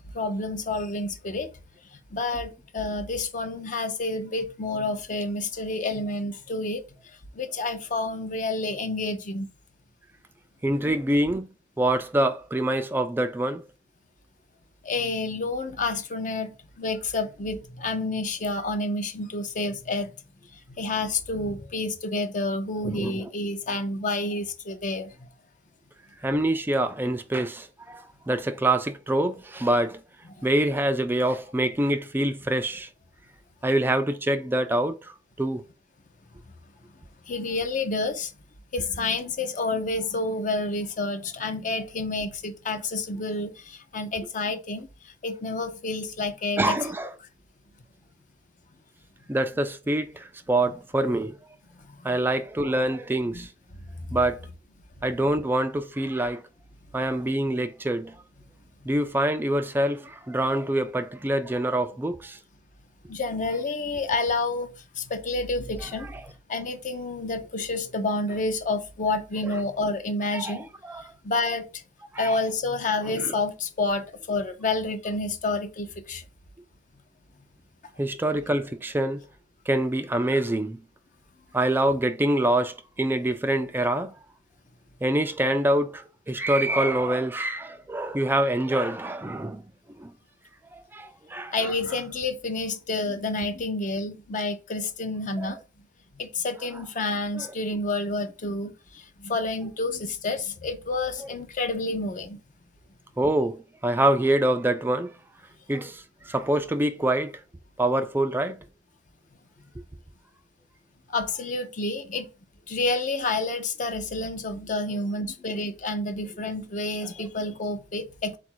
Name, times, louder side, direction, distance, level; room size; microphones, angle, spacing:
voice 1, 0.1-1.5 2.1-6.8 7.3-9.5 14.8-20.1 20.7-25.1 37.3-38.3 38.7-44.9 45.2-46.8 52.1-52.2 53.3-53.5 63.1-66.1 66.5-70.7 71.2-71.8 72.2-76.2 91.5-95.6 96.2-102.4 111.1-112.3 112.7-118.4, left 2 dB, 45° left, 0.6 m, -29 dB
voice 2, 10.6-11.5 11.8-13.6 22.8-23.3 26.2-30.0 30.4-32.9 33.6-35.6 46.6-47.1 49.3-51.4 52.0-53.5 54.1-54.4 55.0-56.4 56.9-58.2 58.9-62.4 66.0-66.2 69.4-69.6 70.3-71.0 72.1-72.4 73.1-73.3 78.0-79.2 79.7-80.8 81.5-84.1 85.0-89.6 90.0-90.1 90.7-91.7 95.4-95.5 97.3-97.5 101.2-101.3 103.2-105.1 105.7-107.3 107.8-108.6, right 1 dB, 10° right, 0.3 m, -25 dB
4.0 x 2.5 x 4.4 m
head